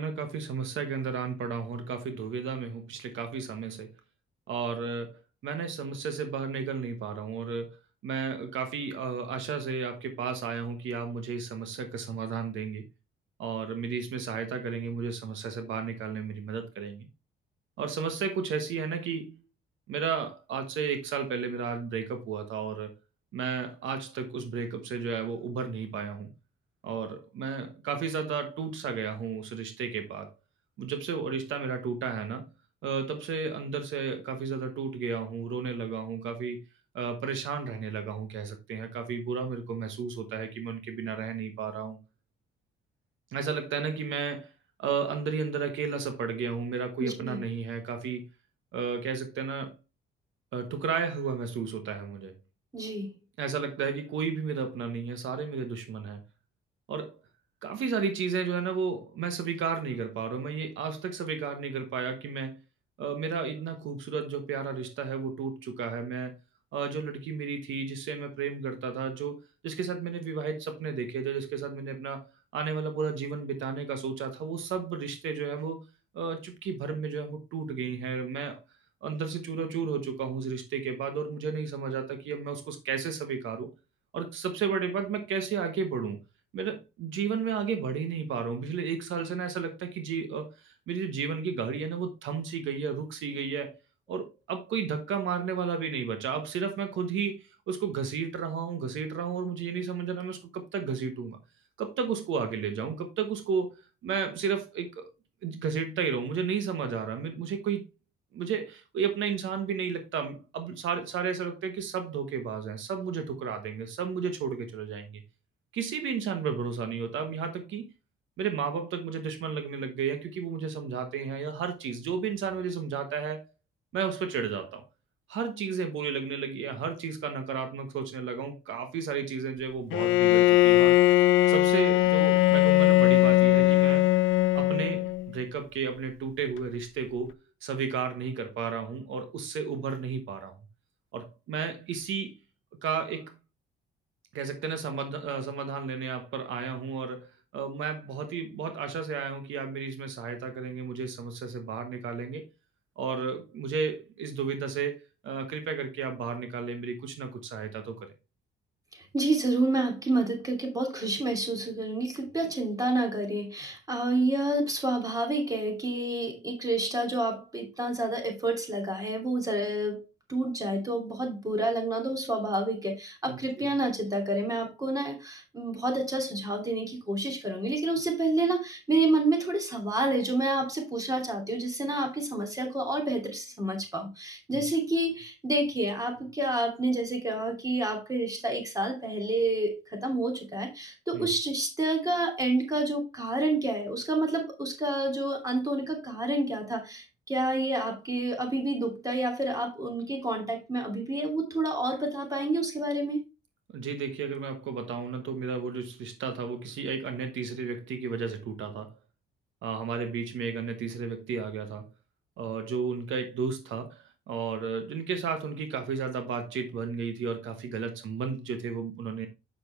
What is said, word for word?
मैं काफ़ी समस्या के अंदर आन पड़ा हूँ और काफ़ी दुविधा में हूँ पिछले काफ़ी समय से और मैं ना इस समस्या से बाहर निकल नहीं पा रहा हूँ और मैं काफ़ी अ, आशा से आपके पास आया हूँ कि आप मुझे इस समस्या का समाधान देंगे और मेरी इसमें सहायता करेंगे, मुझे समस्या से बाहर निकालने में मेरी मदद करेंगे। और समस्या कुछ ऐसी है ना कि मेरा आज से एक साल पहले मेरा आज ब्रेकअप हुआ था और मैं आज तक उस ब्रेकअप से जो है वो उभर नहीं पाया हूँ। और मैं काफ़ी ज़्यादा टूट-सा गया हूँ उस रिश्ते के बाद। जब से वो रिश्ता मेरा टूटा है ना अ, तब से अंदर से काफ़ी ज़्यादा टूट गया हूँ, रोने लगा हूँ, काफ़ी अ, परेशान रहने लगा हूँ कह सकते हैं। काफ़ी बुरा मेरे को महसूस होता है कि मैं उनके बिना रह नहीं पा रहा हूँ। ऐसा लगता है ना कि मैं अ, अंदर ही अंदर अकेला-सा पड़ गया हूँ, मेरा कोई अपना जी, नहीं है, काफ़ी अ, कह सकते हैं ना अ, ठुकराया हुआ महसूस होता है मुझे। जी। ऐसा लगता है कि कोई भी मेरा अपना नहीं है, सारे मेरे दुश्मन हैं और काफ़ी सारी चीज़ें जो है ना वो मैं स्वीकार नहीं कर पा रहा हूँ। मैं ये आज तक स्वीकार नहीं कर पाया कि मैं अ, मेरा इतना खूबसूरत जो प्यारा रिश्ता है वो टूट चुका है। मैं अ, जो लड़की मेरी थी जिससे मैं प्रेम करता था, जो जिसके साथ मैंने विवाहित सपने देखे थे, जिसके साथ मैंने अपना आने वाला पूरा जीवन बिताने का सोचा था, वो सब रिश्ते जो है वो अ, चुटकी भर में जो है वो टूट गई हैं। मैं अंदर से चूर-चूर हो चुका हूँ उस रिश्ते के बाद और मुझे नहीं समझ आता कि अब मैं उसको कैसे स्वीकारूँ और सबसे बड़ी बात मैं कैसे आगे बढ़ूँ? मेरा जीवन में आगे बढ़ ही नहीं पा रहा हूँ। पिछले एक साल से ना ऐसा लगता है कि जी अ, मेरी जो जीवन की गाड़ी है ना वो थम सी गई है, रुक सी गई है और अब कोई धक्का मारने वाला भी नहीं बचा। अब सिर्फ़ मैं खुद ही उसको घसीट रहा हूँ, घसीट रहा हूँ और मुझे ये नहीं समझ आ रहा मैं उसको कब तक घसीटूँगा? कब तक उसको आगे ले जाऊँ? कब तक उसको मैं सिर्फ़ एक घसीटता ही रहूँ? मुझे नहीं समझ आ रहा। मैं मुझे कोई मुझे कोई अपना इंसान भी नहीं लगता। अब सारे सारे ऐसा लगता है कि सब धोखेबाज़ हैं, सब मुझे ठुकरा देंगे, सब मुझे छोड़ के चले जाएँगे। किसी भी इंसान पर भरोसा नहीं होता। अब यहाँ तक कि मेरे माँ-बाप तक मुझे दुश्मन लगने लग गए हैं क्योंकि वो मुझे समझाते हैं या हर चीज़ जो भी इंसान मुझे समझाता है, मैं उस पे चिढ़ जाता हूँ। हर चीज़ें बुरी लगने लगी है, हर चीज़ का नकारात्मक सोचने लगा हूँ। काफ़ी सारी चीज़ें जो है वो बहुत बिगड़ चुकी हैं और सबसे जो मैं कहूँगा ना बड़ी बात ये है कि मैं अपने ब्रेकअप के, अपने टूटे हुए रिश्ते को स्वीकार नहीं कर पा रहा हूँ और उससे उभर नहीं पा रहा हूँ। और मैं इसी का एक कह सकते हैं ना समध अ, समाधान लेने आप पर आया हूँ और अ, मैं बहुत ही बहुत आशा से आया हूँ कि आप मेरी इसमें सहायता करेंगे, मुझे इस समस्या से बाहर निकालेंगे और मुझे इस दुविधा से अ, कृपया करके आप बाहर निकालें, मेरी कुछ ना कुछ सहायता तो करें। जी, ज़रूर मैं आपकी मदद करके बहुत खुश महसूस करूँगी, कृपया चिंता ना करें। अ, यह स्वाभाविक है कि एक रिश्ता जो आप इतना ज़्यादा एफ़र्ट्स लगाए हैं वो ज़रा टूट जाए तो बहुत बुरा लगना तो स्वाभाविक है। आप कृपया जी। ना चिंता करें, मैं आपको ना उम, बहुत अच्छा सुझाव देने की कोशिश करूँगी। लेकिन उससे पहले ना मेरे मन में थोड़े सवाल हैं जो मैं आपसे पूछना चाहती हूँ जिससे ना आपकी समस्या को और बेहतर से समझ पाऊँ। जैसे कि देखिए, आप क्या आपने जैसे कहा कि आपका रिश्ता एक साल पहले ख़त्म हो चुका है, तो हुँ। उस रिश्ते का एंड का जो कारण क्या है? उसका मतलब उसका जो अंत होने का कारण क्या था? क्या ये आपके अभी भी दुखता है या फिर आप उनके कॉन्टैक्ट में अभी भी हैं? वो थोड़ा और बता पाएँगे उसके बारे में? जी, देखिए अगर मैं आपको बताऊँ ना तो मेरा वो जो रिश्ता था वो किसी एक अन्य तीसरे व्यक्ति की वजह से टूटा था। अ, हमारे बीच में एक अन्य तीसरे व्यक्ति आ गया था अ, जो उनका एक दोस्त था और जिनके साथ उनकी काफ़ी ज़्यादा बातचीत बन गई थी और काफ़ी गलत संबंध जो थे वो उन्होंने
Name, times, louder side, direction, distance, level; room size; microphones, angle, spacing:
voice 1, 0.0-3.9 4.5-7.8 8.0-12.8 13.4-17.1 17.8-19.4 19.9-22.9 23.3-26.3 26.8-30.3 30.8-32.5 32.8-36.6 36.9-42.0 43.3-44.5 44.8-48.2 48.7-49.7 50.5-52.3 53.4-56.2 56.9-57.2 57.6-62.6 63.0-66.3 66.7-69.4 69.6-75.8 76.1-78.6 79.0-83.7 84.1-86.2 86.5-93.7 94.1-101.4 101.8-105.1 105.4-107.8 108.3-115.2 115.7-117.9 118.4-123.4 123.9-124.9 125.3-131.0 131.5-134.1 134.5-137.3 137.6-140.6 141.1-142.4 142.8-143.4 144.3-152.4 153.0-158.1 173.3-173.7 184.5-184.6 191.1-191.3 203.7-209.0 209.6-211.9 212.4-219.3, right 6 dB, 80° right, 1.2 m, -33 dB
voice 2, 47.0-47.4 52.7-53.1 158.9-170.0 170.3-203.2, right 2 dB, 15° right, 2.9 m, -29 dB
Bowed string instrument, 129.9-135.3, left 17 dB, 85° left, 0.5 m, -20 dB
7.7 x 6.0 x 3.3 m
cardioid pair, 90°, 20 cm